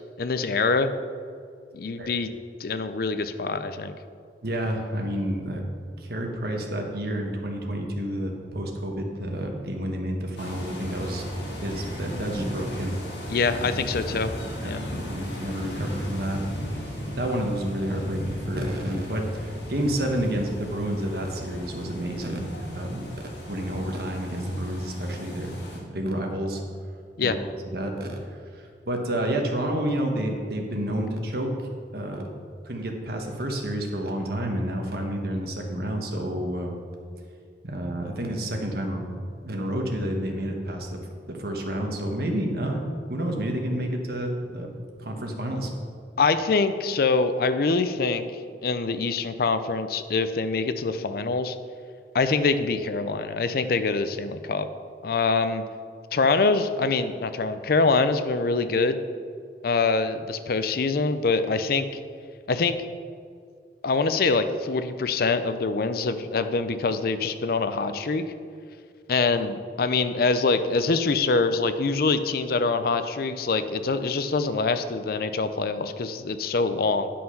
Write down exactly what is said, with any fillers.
in this era, you'd be in a really good spot, I think. Yeah, I mean, uh, Carey Price that year in twenty twenty-two, the post-COVID uh, team when they made the final, I think that was his that, that just broke him. Yeah, I think so too. Yeah, he's never recovered from that. That one was really heartbreaking for him. But Game Seven against the Bruins of that series was amazing. Um, winning overtime against the Bruins, especially their big rivals. Yeah. That. But uh, yeah, Toronto, you know, they they've been known to choke. Uh, couldn't get past the first series for a long time, and now finally they're in the second round. So uh, uh, I think it's the second time in a row too that they made it past the, the first round. So maybe, uh, who knows? Maybe they can make it to the conference finals. I think so. I really think in the Eastern Conference, if they make it to the finals, I think they can beat Carolina. I think they go to the Stanley Cup. Um, Toronto's, I mean, not Toronto. Carolina's been really good uh, this postseason, but I think. I think, I want to say like forty percent of their wins have, have been because they've just been on a hot streak. And I mean, as like, as history serves, like usually teams that are on hot streaks, like it, do, it just doesn't last through the N H L playoffs because it's so long.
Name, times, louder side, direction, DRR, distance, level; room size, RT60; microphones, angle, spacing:
voice 1, 0.2-0.9 1.7-2.3 2.6-3.9 13.3-14.3 14.6-14.8 27.2-27.4 46.2-48.2 48.6-51.6 52.1-54.7 55.0-55.6 56.1-59.0 59.6-61.9 62.5-62.8 63.8-68.3 69.1-77.1, left 4 dB, 55° left, 11 dB, 0.5 m, -24 dB
voice 2, 4.4-5.6 6.0-11.2 11.6-12.9 14.6-14.7 15.0-16.4 16.7-26.6 27.2-27.3 27.6-28.2 28.5-31.5 31.9-32.3 32.6-36.7 37.6-39.1 39.4-41.0 41.3-42.8 43.1-44.7 45.0-45.7, right 1 dB, 60° right, 2 dB, 1.3 m, -30 dB
sound 1, 10.4-25.8, equal, 80° left, 2.3 m, -36 dB
10.0 x 5.8 x 5.6 m, 2.3 s
head